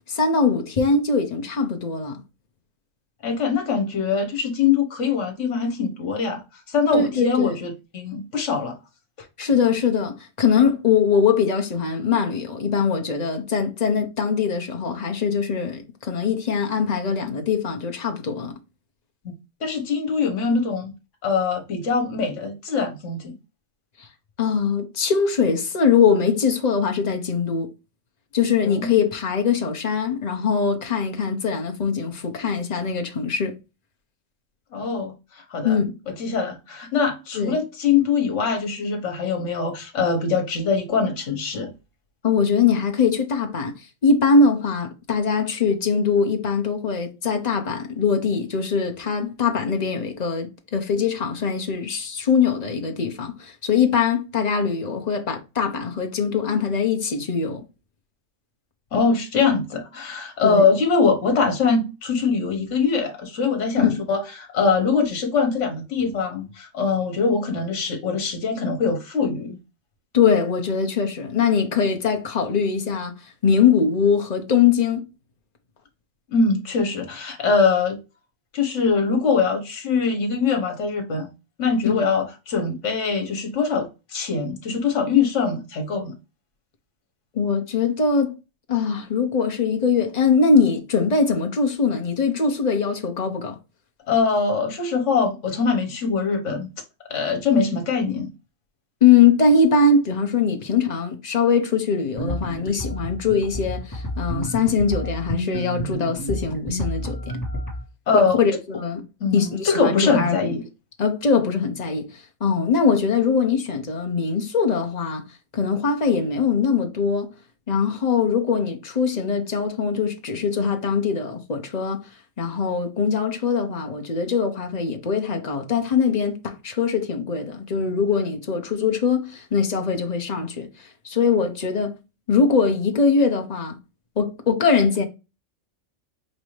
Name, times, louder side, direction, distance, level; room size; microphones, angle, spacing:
voice 1, 0.1-2.2 6.9-7.6 9.4-18.5 24.0-24.1 24.4-27.7 28.3-33.5 35.6-35.9 37.4-37.5 42.2-43.7 44.0-57.6 60.4-60.6 63.8-64.0 70.1-73.1 73.4-75.1 81.8-82.0 87.3-88.4 88.7-93.6 99.0-107.4 108.1-109.0 109.3-110.6 111.0-115.2 115.5-117.3 117.7-122.0 122.4-131.9 132.3-133.8 134.2-135.0, left 5 dB, 40° left, 0.7 m, -22 dB
voice 2, 3.2-8.8 19.6-20.9 21.2-23.4 28.6-29.0 34.7-35.8 36.1-41.7 58.9-69.6 76.3-78.0 78.5-81.3 81.6-86.2 94.1-96.7 97.1-98.3 108.1-108.4 109.2-110.6, left 5 dB, 65° left, 1.4 m, -23 dB
sound 1, 102.2-107.8, equal, 15° left, 1.3 m, -30 dB
5.2 x 2.6 x 3.1 m
omnidirectional pair, 1.4 m